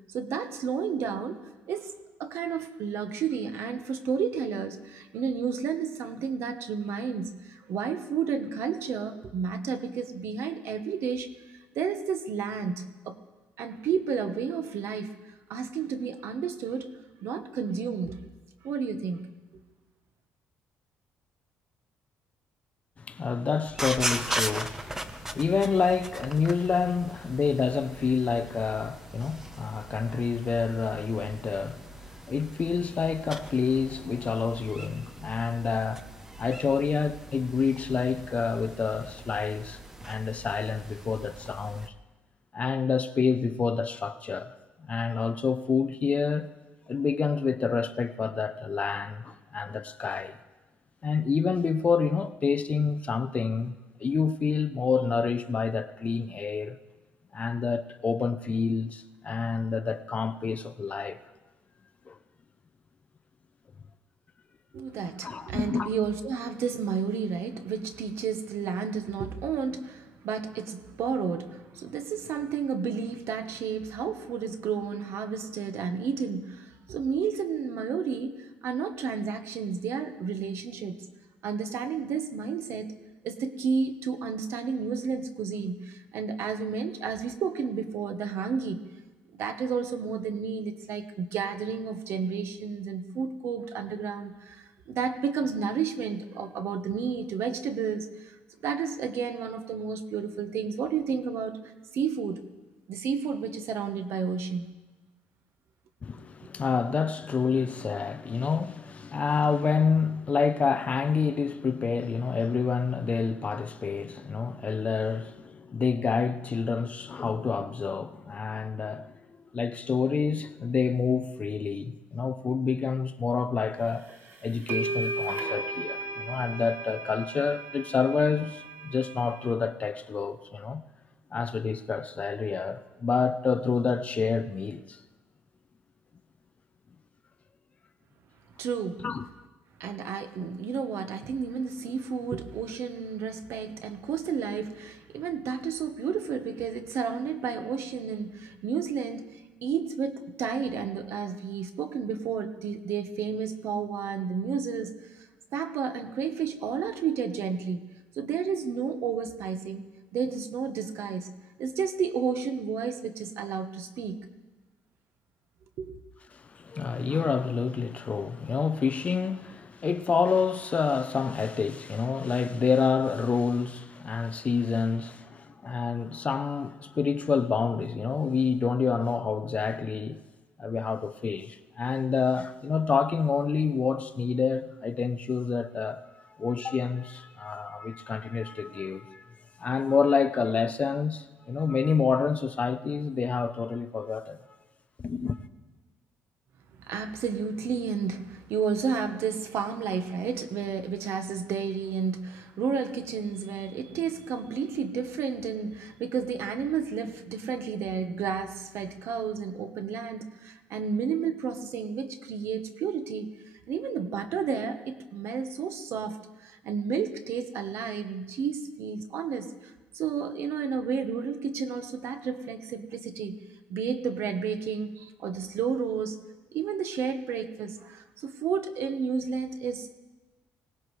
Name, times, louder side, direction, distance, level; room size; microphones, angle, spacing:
voice 1, 0.1-1.4 1.7-1.9 2.2-13.2 13.6-15.1 15.5-16.9 17.2-18.2 18.6-19.3 64.7-81.0 81.4-82.9 83.2-88.8 89.3-98.3 98.6-101.6 101.9-102.4 102.9-104.7 138.6-139.0 139.8-149.2 149.6-154.9 155.5-157.9 158.2-159.9 160.1-161.3 161.6-164.2 165.8-166.0 196.9-213.3 213.7-223.4 223.7-226.2 226.5-229.9, right 6 dB, 70° right, 1.2 m, -31 dB
voice 2, 23.0-36.1 36.4-39.8 40.0-41.9 42.5-44.5 44.8-46.5 46.9-50.4 51.0-53.7 54.0-56.8 57.3-61.2 62.1-62.2 65.2-65.9 106.0-124.0 124.4-130.8 131.3-135.0 139.0-139.3 166.3-180.2 180.6-186.0 186.4-189.3 189.6-194.4 195.0-195.4, left 5 dB, 30° left, 0.6 m, -28 dB
sound 1, 23.7-41.9, right 1 dB, 10° right, 0.9 m, -39 dB
sound 2, 124.1-124.2 124.7-129.5, right 2 dB, 50° right, 1.9 m, -35 dB
24.5 x 18.0 x 3.3 m
cardioid pair, 135°, 5 cm